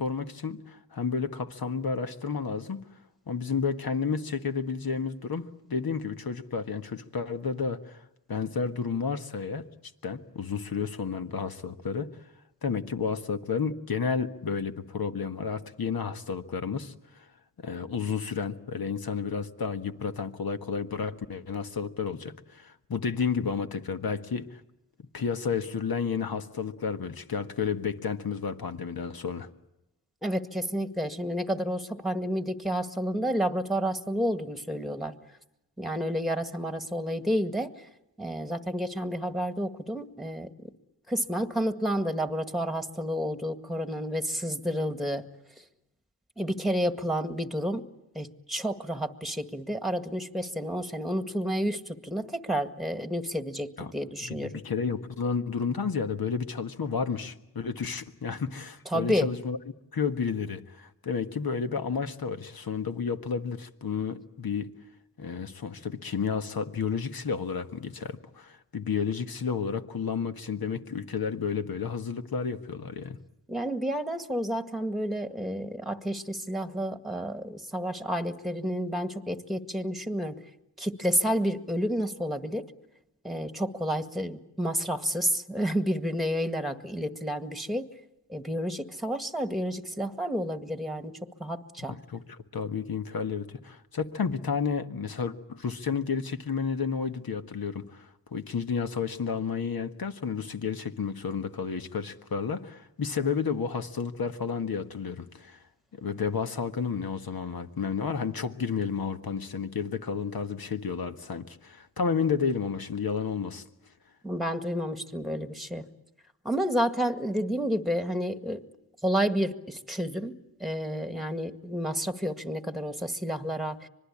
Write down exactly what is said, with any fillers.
sormak için hem böyle kapsamlı bir araştırma lazım. Ama bizim böyle kendimiz check edebileceğimiz durum, dediğim gibi çocuklar, yani çocuklarda da benzer durum varsa eğer, cidden uzun sürüyor sonlarında hastalıkları, demek ki bu hastalıkların genel böyle bir problem var. Artık yeni hastalıklarımız e, uzun süren, böyle insanı biraz daha yıpratan, kolay kolay bırakmayan hastalıklar olacak. Bu dediğim gibi ama tekrar belki piyasaya sürülen yeni hastalıklar böyle. Çünkü artık öyle bir beklentimiz var pandemiden sonra. Evet, kesinlikle. Şimdi ne kadar olsa pandemideki hastalığın da laboratuvar hastalığı olduğunu söylüyorlar. Yani öyle yarasa marası olayı değil de e, zaten geçen bir haberde okudum. E, kısmen kanıtlandı laboratuvar hastalığı olduğu, koronanın ve sızdırıldığı e, bir kere yapılan bir durum. E, çok rahat bir şekilde aradan üç beş sene on sene unutulmaya yüz tuttuğunda tekrar e, nüksedecektir diye düşünüyorum. Bir kere yapılan durumdan ziyade böyle bir çalışma varmış. Öyle düşün. Yani böyle Tabii. çalışmalar yapıyor birileri. Demek ki böyle bir amaç da var. İşte sonunda bu yapılabilir. Bunu bir e, sonuçta bir kimyasal, biyolojik silah olarak mı geçer bu? Bir biyolojik silah olarak kullanmak için demek ki ülkeler böyle böyle hazırlıklar yapıyorlar yani. Yani bir yerden sonra zaten böyle e, ateşli silahlı e, savaş aletlerinin ben çok etki edeceğini düşünmüyorum. Kitlesel bir ölüm nasıl olabilir? E, çok kolay, masrafsız, birbirine yayılarak iletilen bir şey. E, biyolojik savaşlar, biyolojik silahlarla olabilir yani çok rahatça. Çok çok daha büyük infial yaratıyor. Zaten bir tane mesela Rusya'nın geri çekilme nedeni oydu diye hatırlıyorum. Bu İkinci Dünya Savaşı'nda Almanya'yı yendikten sonra Rusya geri çekilmek zorunda kalıyor iç karışıklıklarla. Bir sebebi de bu hastalıklar falan diye hatırlıyorum. Ve veba salgını mı ne o zaman var bilmem ne var. Hani çok girmeyelim Avrupa'nın işlerine, geride kalın tarzı bir şey diyorlardı sanki. Tam emin de değilim ama şimdi yalan olmasın. Ben duymamıştım böyle bir şey. Ama zaten dediğim gibi hani kolay bir çözüm. Ee, yani masrafı yok şimdi ne kadar olsa silahlara,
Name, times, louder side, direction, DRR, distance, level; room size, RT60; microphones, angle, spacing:
voice 1, 0.0-2.8 3.3-8.0 8.3-9.7 10.0-12.1 12.6-16.9 17.6-24.6 25.1-29.5 53.8-53.9 54.2-59.6 59.9-64.7 65.2-73.2 92.1-105.6 105.9-113.6, left 6 dB, 55° left, 8 dB, 1.6 m, -31 dB
voice 2, 30.2-35.1 35.8-37.7 38.2-40.5 41.1-45.2 46.4-47.8 48.2-54.6 58.9-59.3 73.5-80.3 80.8-82.6 83.2-87.9 88.3-91.1 91.4-92.0 114.2-115.9 116.4-118.6 119.0-120.3 120.6-123.9, equal, ahead, 8 dB, 1.9 m, -30 dB
25.5 x 20.5 x 8.7 m, 0.89 s
cardioid pair, 45°, 43 cm